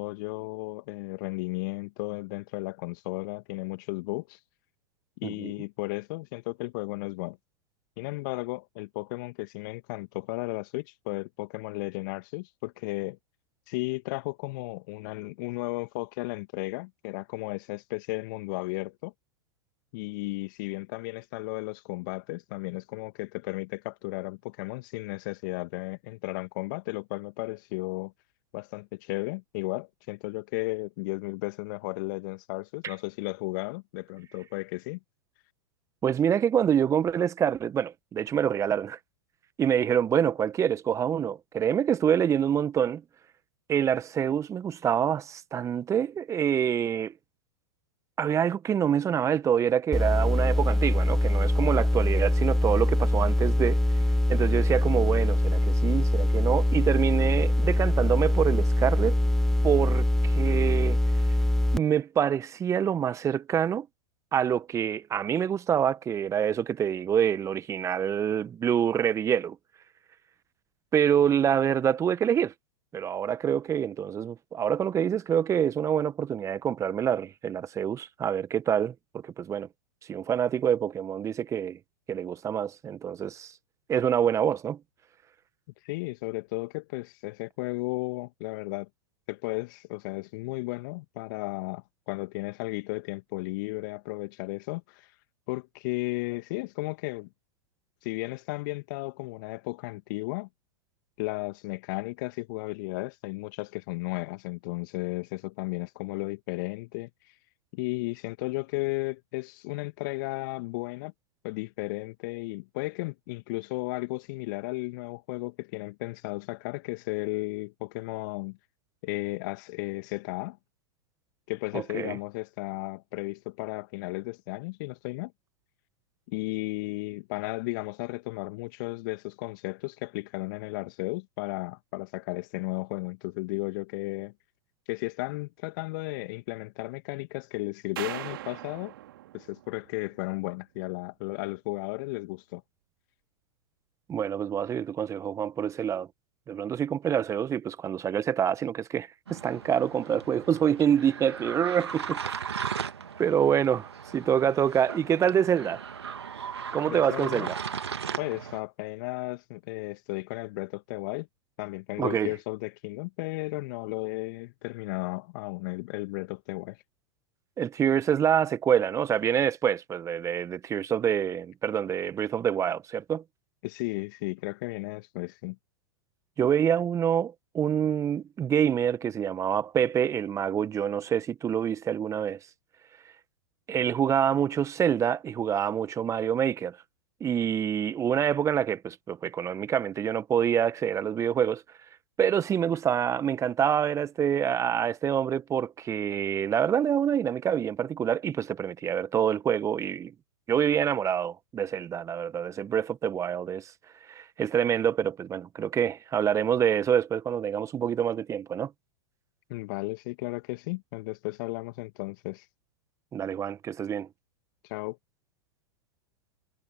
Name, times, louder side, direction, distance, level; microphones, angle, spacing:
voice 1, 0.0-4.4 5.2-7.4 8.0-13.2 13.7-19.1 19.9-28.1 28.5-35.0 85.8-88.9 89.3-95.1 95.5-97.3 98.0-100.5 101.2-107.1 107.7-111.1 111.4-118.6 119.0-120.6 121.5-125.3 126.3-134.3 134.9-138.9 139.3-142.6 156.9-157.5 158.2-161.3 161.6-166.8 173.6-175.6 209.5-212.5 214.7-215.0, left 24 dB, 45° left, 2.1 m, -34 dB
voice 2, 36.0-39.0 39.6-43.0 43.7-47.1 48.2-53.8 54.3-59.2 59.6-61.0 61.7-63.9 64.3-69.6 70.9-72.5 72.9-78.9 79.2-79.7 80.1-81.8 82.1-83.5 83.9-84.8 121.7-122.2 144.1-146.1 146.5-152.7 153.2-155.8 156.7-157.6 162.0-162.3 167.6-173.2 176.4-182.4 183.7-186.8 187.2-191.6 192.2-200.1 200.5-203.7 204.1-208.7 213.1-214.1, right 8 dB, 20° right, 1.7 m, -26 dB
sound 1, 49.9-61.8, left 1 dB, 5° left, 1.0 m, -23 dB
sound 2, 138.0-140.3, right 14 dB, 55° right, 3.1 m, -40 dB
sound 3, 149.3-158.6, right 7 dB, 75° right, 2.6 m, -37 dB
figure-of-eight pair, 100°, 14 cm